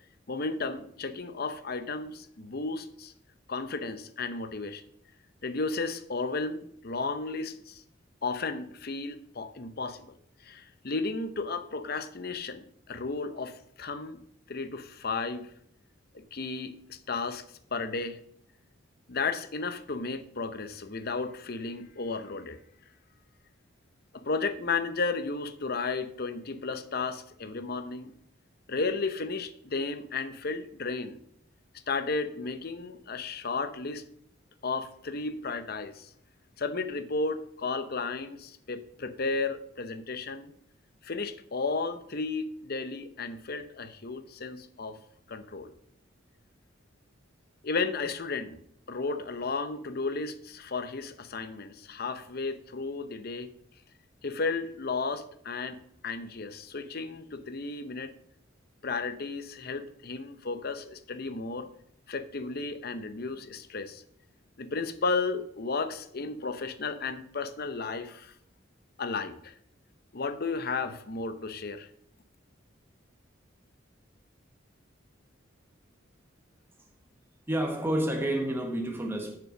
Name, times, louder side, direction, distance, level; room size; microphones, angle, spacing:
voice 1, 0.3-3.1 3.5-4.8 5.4-7.8 8.2-10.1 10.4-14.2 14.5-15.5 16.1-17.4 17.7-18.2 19.1-22.6 24.1-28.1 28.7-31.2 31.9-34.0 34.6-36.1 36.6-40.5 41.0-45.0 45.3-45.7 47.6-48.6 48.9-53.5 54.2-58.1 58.8-61.7 62.1-64.0 64.6-68.3 69.0-69.5 70.1-71.9, left 4 dB, 50° left, 0.8 m, -33 dB
voice 2, 77.5-79.4, right 1 dB, 10° right, 1.3 m, -29 dB
6.9 x 6.8 x 5.9 m
head